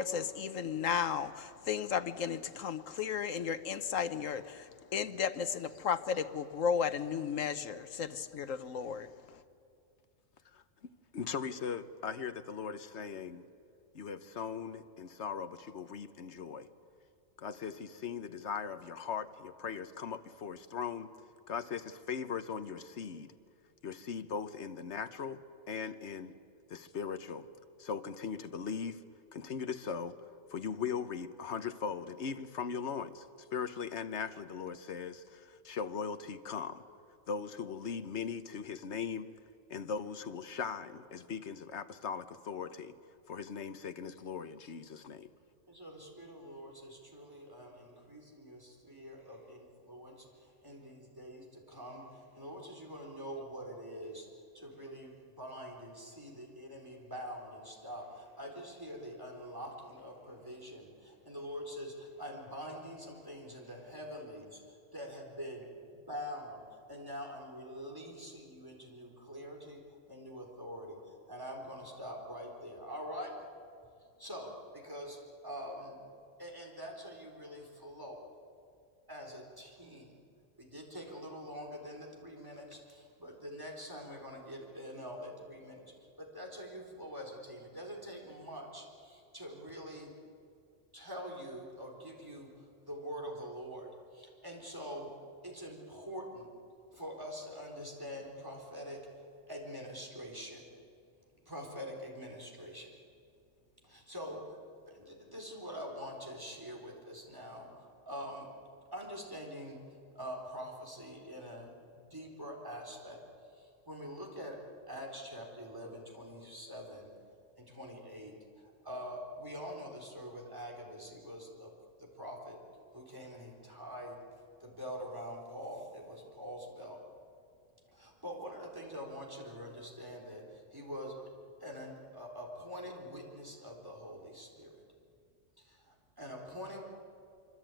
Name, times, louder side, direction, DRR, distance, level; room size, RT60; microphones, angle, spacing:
voice 1, 0.0-9.4, left 7 dB, 90° left, 12 dB, 1.4 m, -34 dB
voice 2, 10.5-13.5 13.9-16.7 17.4-21.1 21.5-23.3 23.8-25.4 25.7-26.3 26.7-27.5 27.8-29.0 29.3-30.2 30.5-36.8 37.3-39.3 39.7-43.0 43.3-45.3, left 6 dB, 60° left, 11 dB, 1.3 m, -39 dB
voice 3, 45.7-54.3 54.5-73.3 74.2-76.0 76.4-78.3 79.1-80.2 80.6-90.1 90.9-95.1 95.4-96.5 96.9-99.1 99.5-100.7 101.5-102.9 103.8-104.6 104.9-108.5 108.9-109.8 110.1-113.2 113.5-117.1 117.6-122.6 122.9-124.2 124.6-127.0 127.9-131.2 131.6-134.8 135.6-136.8, equal, 15° right, 0 dB, 4.0 m, -45 dB
25.5 x 24.5 x 9.1 m, 2.4 s
omnidirectional pair, 1.3 m